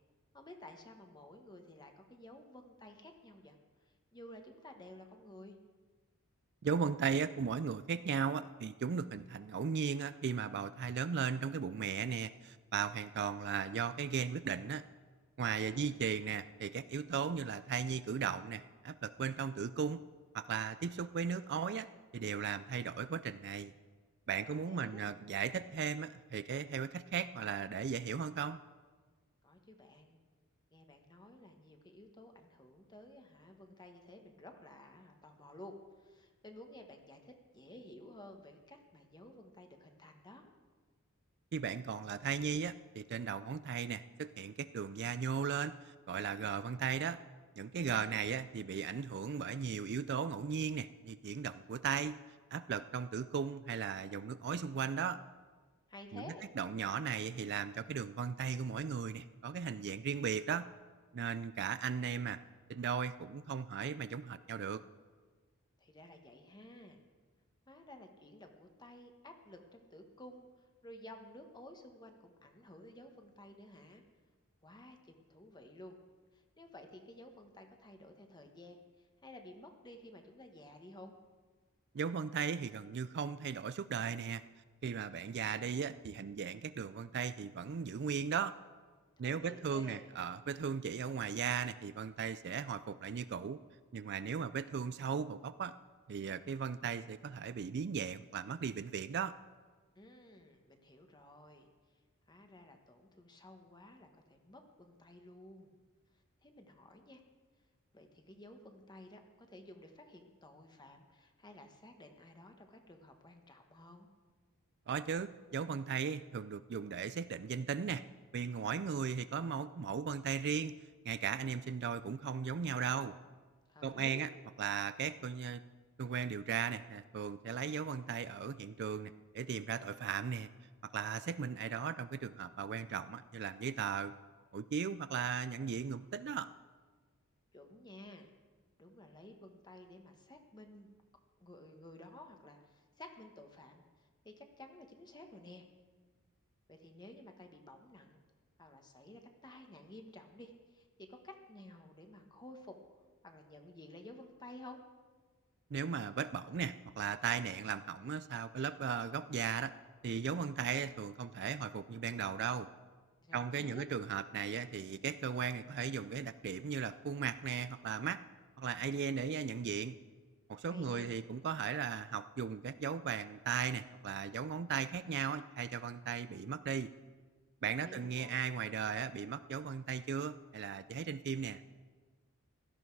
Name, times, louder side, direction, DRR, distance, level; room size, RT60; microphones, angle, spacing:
voice 1, 0.3-3.6 3.8-5.6 15.6-15.9 24.4-25.0 29.4-30.2 30.7-40.5 47.9-48.2 55.9-56.5 65.8-67.0 67.7-74.0 74.6-76.0 76.3-81.1 89.2-90.1 99.9-101.7 102.3-105.7 106.4-107.2 107.9-114.1 123.7-124.3 137.5-138.3 138.8-140.9 141.4-145.7 146.7-148.2 148.6-152.8 153.2-154.8 163.2-163.9 170.6-171.1 177.8-178.5, left 1 dB, 20° left, 5 dB, 1.2 m, -54 dB
voice 2, 6.6-14.8 15.4-20.0 20.3-21.9 22.1-23.7 24.3-28.6 41.5-45.7 46.1-47.2 47.6-52.2 52.5-55.2 56.1-56.2 56.6-60.7 61.1-62.4 62.7-64.8 81.9-84.4 84.8-88.5 89.2-93.6 93.9-95.8 96.1-99.3 114.9-118.0 118.3-120.7 121.0-123.2 123.8-124.3 124.6-125.6 126.0-130.5 130.9-134.1 134.5-136.5 155.7-159.7 160.0-162.7 163.3-168.2 168.6-169.9 170.5-176.9 177.6-181.6, right 7 dB, 55° right, 14 dB, 0.4 m, -37 dB
16.5 x 13.0 x 4.7 m, 1.4 s
head